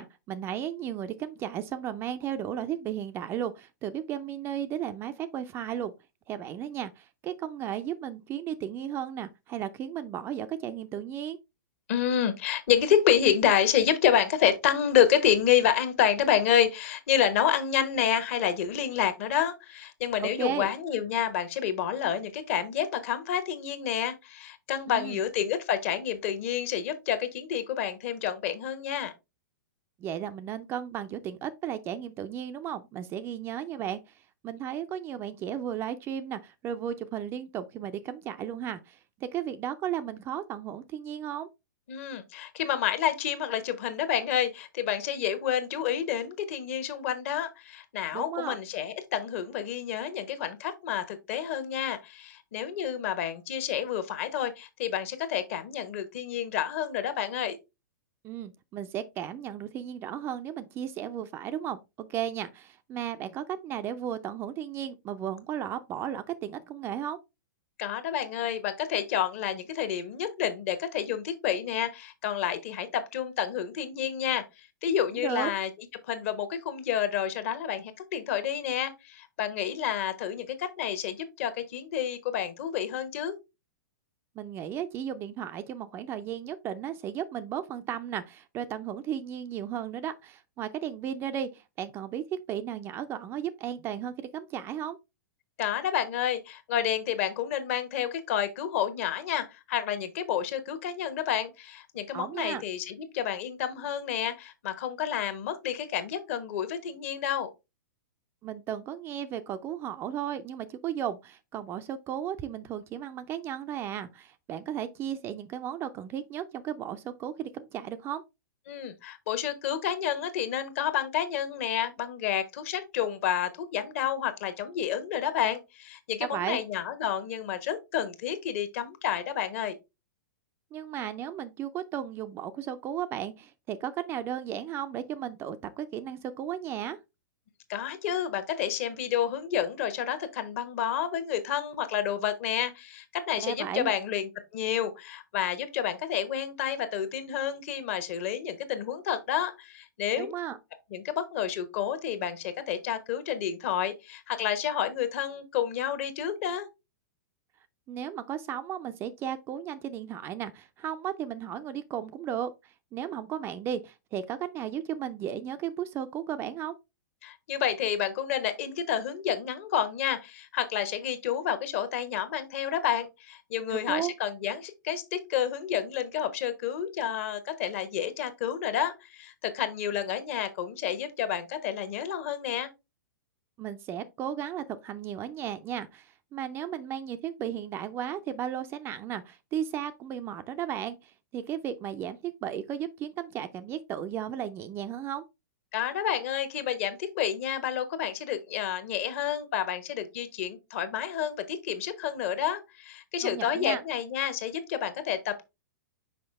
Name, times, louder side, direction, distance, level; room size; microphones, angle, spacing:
voice 1, 0.0-5.9 6.3-11.4 20.2-20.7 24.9-25.2 30.0-34.1 34.4-41.5 48.1-48.6 58.2-67.2 75.1-75.5 84.4-95.0 102.1-102.6 108.4-118.2 126.2-126.6 130.7-137.0 143.4-143.9 150.2-150.6 157.9-166.8 173.7-174.1 183.6-195.2 203.2-203.8, right 10 dB, 25° right, 0.5 m, -35 dB
voice 2, 11.9-29.1 41.9-57.6 67.8-74.4 74.8-75.7 76.1-83.3 95.6-107.5 118.7-129.8 137.7-150.3 150.9-156.7 167.2-182.7 195.7-205.4, left 9 dB, 45° left, 1.1 m, -29 dB
5.8 x 5.1 x 3.3 m
figure-of-eight pair, 105°, 10 cm